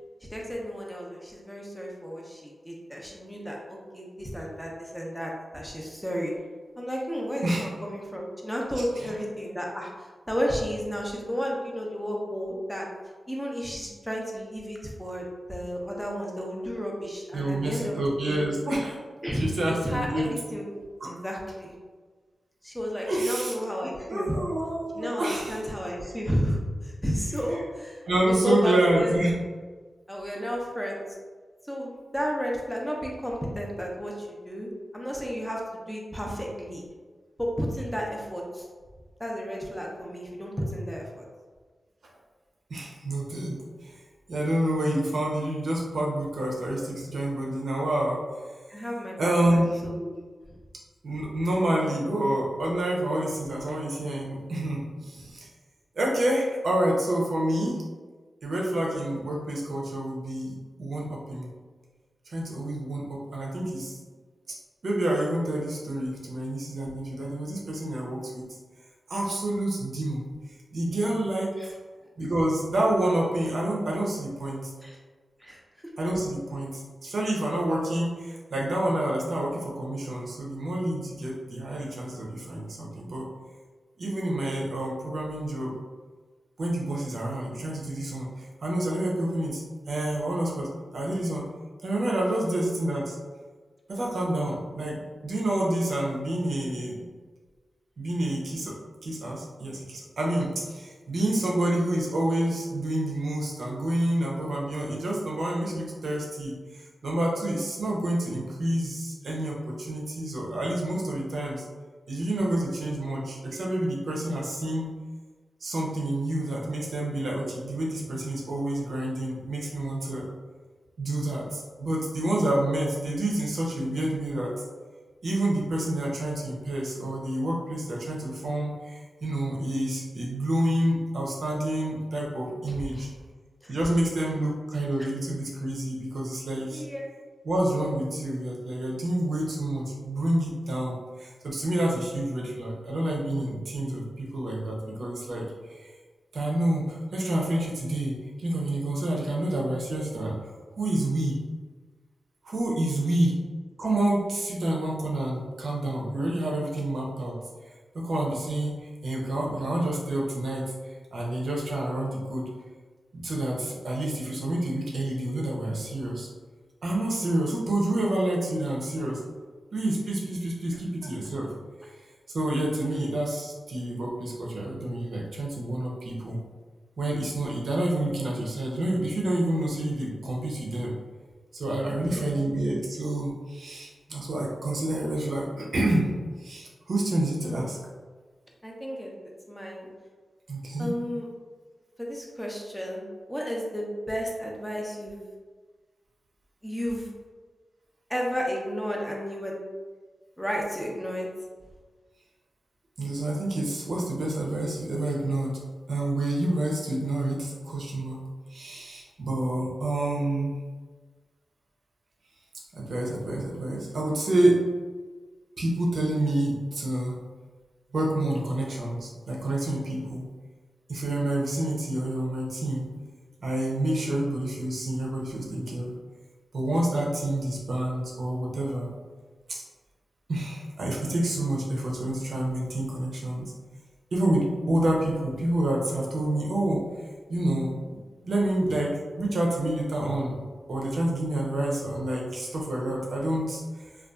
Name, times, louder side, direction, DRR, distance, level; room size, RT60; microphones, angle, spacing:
voice 1, 0.3-6.3 6.8-12.9 13.3-18.0 18.2-18.4 19.2-20.7 21.0-21.8 22.6-24.4 24.9-29.2 30.1-31.0 31.7-36.8 37.4-38.7 39.2-41.2 48.7-50.1 71.6-71.7 74.8-75.0 75.4-75.6 132.7-133.0 133.6-133.7 135.0-135.1 136.7-137.1 181.8-182.5 187.4-187.7 188.6-189.1 189.5-189.9 190.8-191.3 192.0-195.2 196.6-197.1 198.1-199.6 200.4-201.3, equal, 5° left, -2 dB, 0.6 m, -32 dB
voice 2, 8.8-9.1 17.3-19.0 19.3-20.3 21.0-21.1 23.1-23.5 24.1-25.6 28.1-29.3 42.7-44.0 44.3-48.2 49.2-49.8 51.0-55.5 55.9-57.8 58.4-61.5 62.3-64.0 64.8-68.4 69.1-70.2 70.7-71.5 72.2-74.7 76.0-83.3 84.0-85.8 86.6-91.4 91.8-93.2 93.9-97.0 98.0-98.7 99.0-111.6 112.1-114.9 115.6-120.2 121.0-124.6 125.2-133.1 133.7-136.8 137.4-146.0 146.3-150.4 150.8-151.4 152.4-153.4 153.8-157.4 157.9-160.7 161.1-162.5 163.1-166.3 166.8-169.2 169.7-171.5 171.8-171.9 172.3-176.4 177.0-180.9 181.5-186.1 186.4-187.8 190.5-190.9 203.0-205.6 205.9-208.2 208.5-210.6 212.7-214.6 215.6-217.2 217.9-220.3 220.9-222.9 223.4-225.9 226.5-228.9 229.5-229.6 230.3-233.5 234.1-236.8 237.3-238.0 238.2-240.3 240.7-243.9, right 1 dB, 75° right, -3 dB, 0.6 m, -28 dB
2.6 x 2.3 x 2.2 m, 1.4 s
cardioid pair, 65°, 0 cm